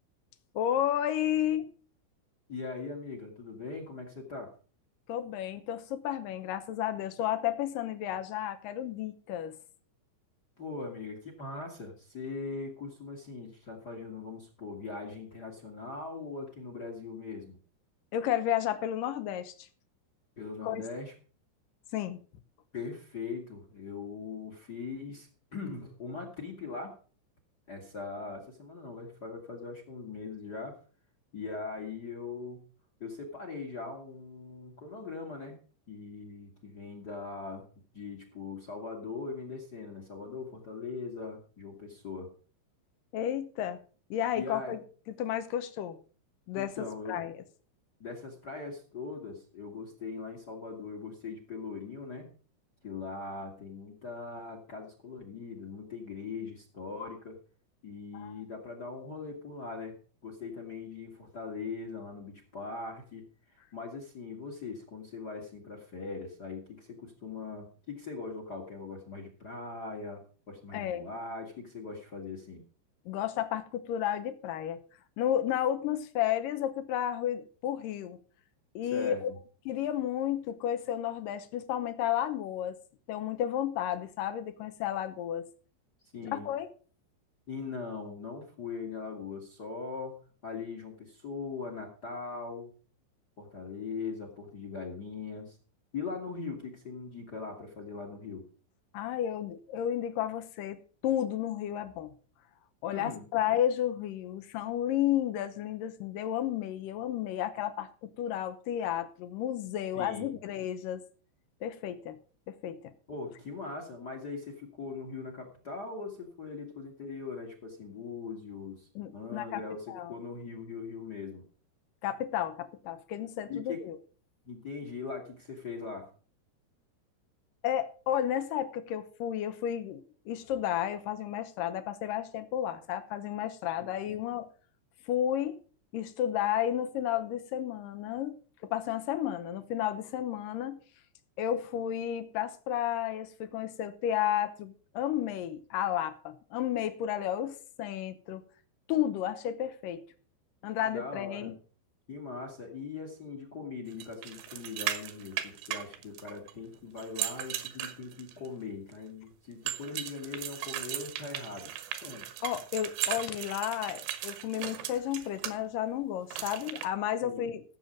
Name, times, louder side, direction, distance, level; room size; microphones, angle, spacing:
voice 1, 0.6-1.7 5.1-9.6 18.1-19.7 20.6-20.8 21.9-22.2 43.1-43.8 44.1-44.8 45.2-46.0 46.5-46.7 47.1-47.4 58.1-58.3 70.7-71.1 73.1-74.8 75.2-78.2 78.8-79.3 79.7-82.8 83.1-85.5 86.3-86.7 98.9-100.8 101.0-102.1 102.8-111.0 111.6-112.2 112.5-112.9 119.0-119.6 119.9-120.1 122.0-124.0 127.6-134.5 135.1-135.6 135.9-138.4 138.6-140.8 141.4-148.4 148.9-150.0 150.6-151.6 162.4-167.6, left 11 dB, 85° left, 1.9 m, -32 dB
voice 2, 2.5-4.5 10.6-17.6 20.4-21.1 22.7-26.9 27.7-30.7 31.3-32.6 33.0-35.6 35.9-37.6 37.9-42.3 44.3-44.8 46.5-47.2 48.0-52.3 52.8-57.3 57.8-59.9 60.2-72.6 78.9-79.2 86.1-86.5 87.5-92.7 93.4-95.6 95.9-98.4 102.9-103.2 109.9-110.4 113.1-121.4 123.5-123.8 124.4-126.1 133.8-134.2 150.8-151.5 152.1-161.7 162.0-162.3 167.2-167.5, left 4 dB, 45° left, 1.2 m, -40 dB
Shivering Chandelier, 154.0-156.5 157.0-158.5 159.7-165.5 166.3-166.9, right 12 dB, 75° right, 3.5 m, -37 dB
15.0 x 7.5 x 5.3 m
omnidirectional pair, 5.2 m